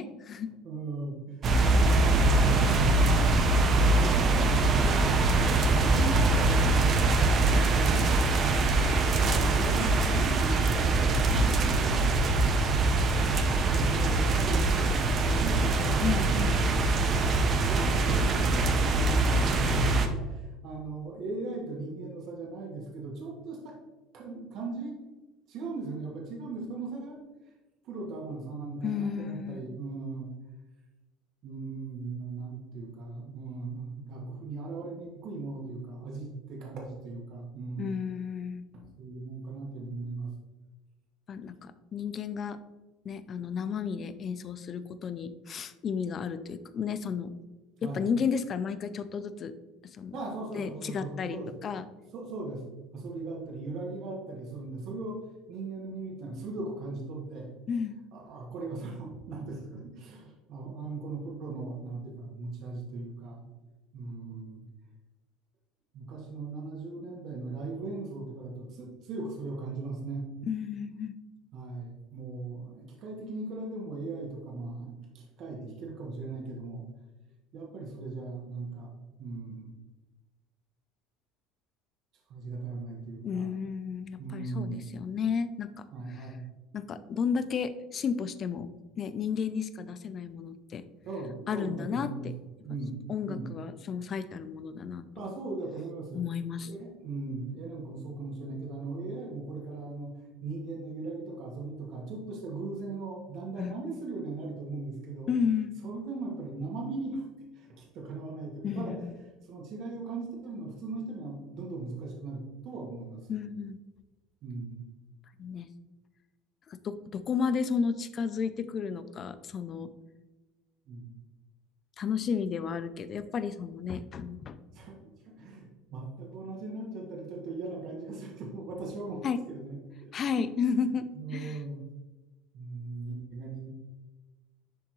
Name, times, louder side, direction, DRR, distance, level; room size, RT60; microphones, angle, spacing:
voice 1, 0.0-0.5 7.4-7.7 16.0-16.6 28.8-29.6 37.8-38.6 41.3-42.6 43.0-47.3 47.8-49.5 49.9-50.2 50.5-51.9 57.7-58.0 70.5-71.2 83.2-85.7 86.7-88.7 89.0-90.8 91.5-92.1 93.1-95.0 96.1-96.7 103.6-103.7 105.3-105.7 108.6-109.1 113.3-113.8 115.4-115.7 116.7-119.9 122.0-124.6 129.2-129.4 130.1-131.6, left 6 dB, 35° left, 12 dB, 0.5 m, -32 dB
voice 2, 0.6-1.5 1.8-7.5 8.4-12.7 13.5-15.9 16.2-16.7 17.7-23.7 24.1-25.0 25.5-27.2 27.8-30.3 31.4-37.9 39.0-40.3 47.8-48.0 50.1-51.5 52.1-52.6 52.9-55.2 55.5-57.5 58.1-63.4 63.9-64.6 65.9-70.3 71.5-76.8 77.5-78.9 79.2-79.8 82.3-83.5 84.2-84.8 85.9-86.4 91.0-92.3 92.6-93.0 93.3-93.5 95.1-96.2 96.6-105.3 105.8-107.2 107.5-109.0 109.5-113.2 114.4-114.9 120.9-121.2 124.7-129.2 129.5-130.5 131.1-131.9 132.5-133.7, right 3 dB, 50° right, -1 dB, 1.5 m, -38 dB
sound 1, 1.4-20.1, right 2 dB, 35° right, 0.8 m, -23 dB
10.5 x 3.5 x 3.1 m, 1.1 s
cardioid pair, 135°, 0 cm